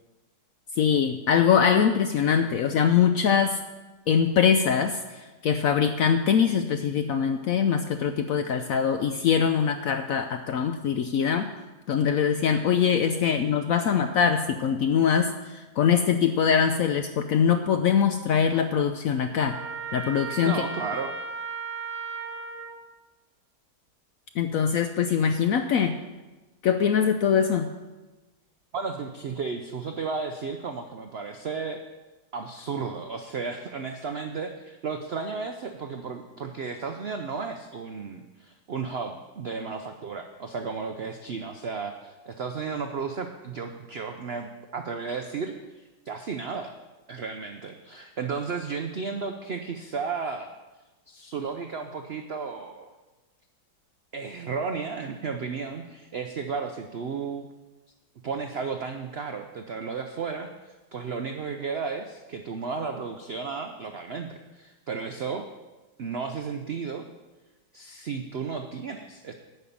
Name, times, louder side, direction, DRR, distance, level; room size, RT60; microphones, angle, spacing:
voice 1, 0.8-3.6 4.1-11.5 11.9-19.6 19.9-20.6 24.4-26.0 26.6-27.7, left 7 dB, 75° left, 8 dB, 0.8 m, -23 dB
Trumpet, 19.4-22.8, right 5 dB, 35° right, 1.4 m, -35 dB
voice 2, 20.4-21.1 28.7-31.8 32.3-46.7 47.1-50.5 51.1-52.9 54.1-57.5 58.2-65.5 66.0-67.0 67.7-69.3, right 5 dB, 85° right, 6 dB, 0.5 m, -33 dB
11.0 x 5.5 x 8.4 m, 1.2 s
omnidirectional pair, 1.9 m